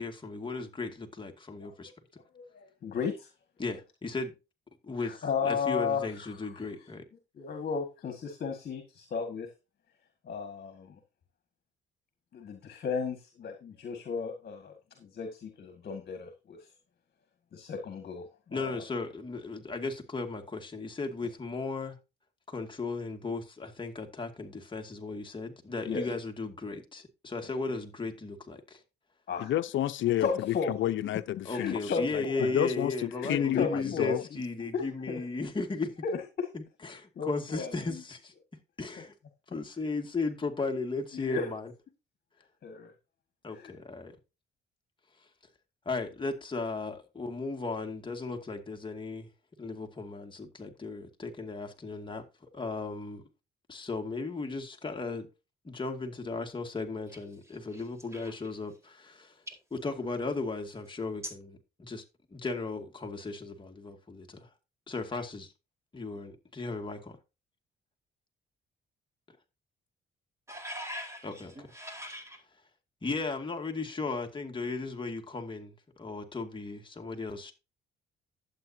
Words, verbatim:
hear from you. What does great look like from your perspective? Great? Yeah, you said with uh, a few other things you do great, right? Well, consistency to start with. Um, the, the defense, like Joshua uh, Zexi could have done better with the second goal. No, no, so I guess to clear up my question, you said with more control in both, I think, attack and defense is what you said, that yes. you guys would do great. So I said, what does great look like? He just wants to hear your prediction where United will finish. Okay, okay. Yeah, yeah, he just yeah, wants yeah. to pin you my dog. They give me consistency. say, it, say it properly. Let's hear, yeah. man. All right. Okay, all right. All right, let's, uh, we'll move on. Doesn't look like there's any Liverpool fans look like they're taking their afternoon nap. Um, so maybe we just kind of jump into the Arsenal segment, and if a Liverpool guy shows up, we'll talk about it. Otherwise, I'm sure we can just general conversations about Liverpool later. Sorry, Francis, you were, do you have your mic on? Okay, okay. Yeah, I'm not really sure. I think this is where you come in, or Toby, somebody else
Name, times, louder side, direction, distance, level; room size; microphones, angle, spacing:
voice 1, 0.0-1.9 3.6-4.3 4.8-7.0 18.5-22.0 22.5-28.8 31.4-36.0 36.5-38.3 38.8-39.1 39.5-41.7 43.4-44.2 45.9-49.3 49.6-53.2 53.7-55.3 55.6-59.4 59.8-61.5 61.8-62.0 62.3-64.5 64.9-65.5 65.9-67.2 71.2-71.5 73.0-77.5, left 3 dB, 25° left, 2.3 m, -36 dB
voice 2, 2.3-3.3 5.0-6.4 7.4-9.5 10.2-11.0 12.3-14.7 15.0-16.7 17.5-18.7 25.8-26.1 29.3-29.5 30.2-30.8 31.5-32.7 33.1-34.4 34.7-35.2 36.0-36.5 37.2-38.0 41.1-41.5 42.6-42.9 43.5-43.7, left 5 dB, 55° left, 1.9 m, -35 dB
voice 3, 29.4-31.8 32.1-34.2, left 13 dB, 75° left, 0.8 m, -30 dB
voice 4, 70.5-72.4, equal, 15° right, 4.6 m, -42 dB
11.5 x 8.5 x 2.8 m
cardioid pair, 90°, 20 cm